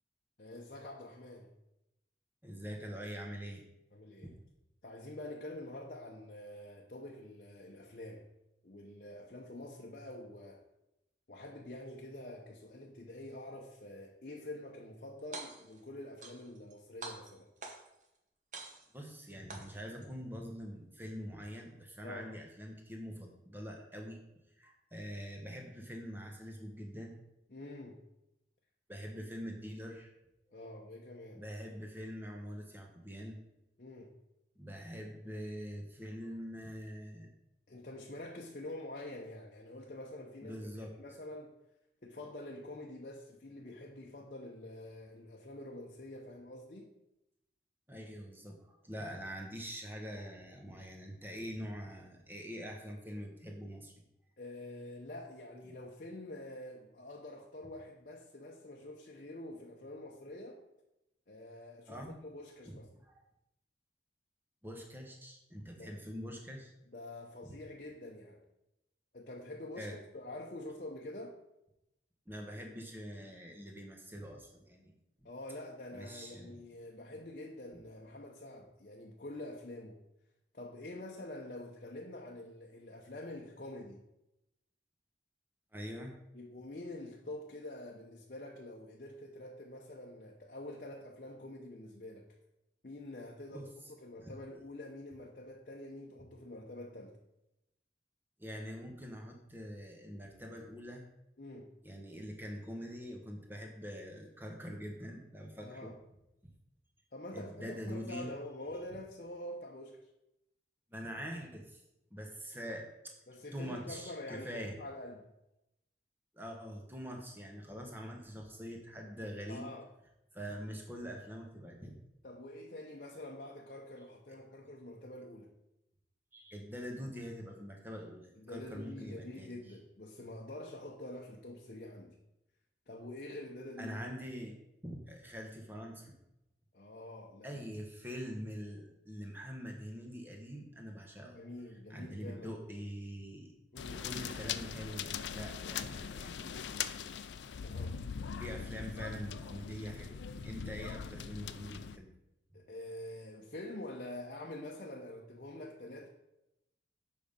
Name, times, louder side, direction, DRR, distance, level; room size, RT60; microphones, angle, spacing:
voice 1, 0.4-1.5 3.9-4.3 4.8-8.3 8.6-10.6 11.3-17.5 22.0-22.3 27.5-28.0 30.5-31.4 33.8-34.1 37.7-40.7 41.0-41.5 42.0-46.9 54.4-60.6 61.3-63.0 65.8-66.0 66.9-68.4 69.1-71.4 75.2-80.0 80.5-84.0 86.3-92.3 92.8-97.2 101.4-101.7 105.6-106.0 107.1-110.1 113.3-115.3 119.5-119.9 122.2-125.5 128.4-132.2 132.9-134.0 136.7-137.6 141.2-142.8 143.7-144.1 145.6-145.7 147.6-148.0 152.5-156.1, left 1 dB, 50° left, 0 dB, 0.8 m, -46 dB
voice 2, 2.4-3.6 18.9-24.2 24.6-27.2 28.9-30.1 31.4-33.4 34.6-37.3 40.4-40.9 47.9-53.9 61.9-62.1 62.6-63.2 64.6-66.7 67.4-67.5 69.7-69.9 72.3-74.9 75.9-76.6 85.7-86.1 93.5-93.7 94.2-94.3 98.4-101.0 101.8-105.9 107.3-108.3 110.9-111.8 112.1-112.9 113.5-114.8 116.3-119.7 120.3-122.0 126.3-129.6 133.8-134.6 134.8-136.1 137.4-141.4 141.9-143.5 144.0-146.6 148.4-152.1, equal, 10° right, 1 dB, 1.2 m, -44 dB
sound 1, 15.2-15.8 16.2-16.7 17.0-18.0 18.5-19.1 19.5-20.1, right 3 dB, 45° right, 1.2 m, -46 dB
sound 2, 143.8-152.0, left 7 dB, 80° left, 0.4 m, -41 dB
7.6 x 5.2 x 5.3 m, 0.89 s
head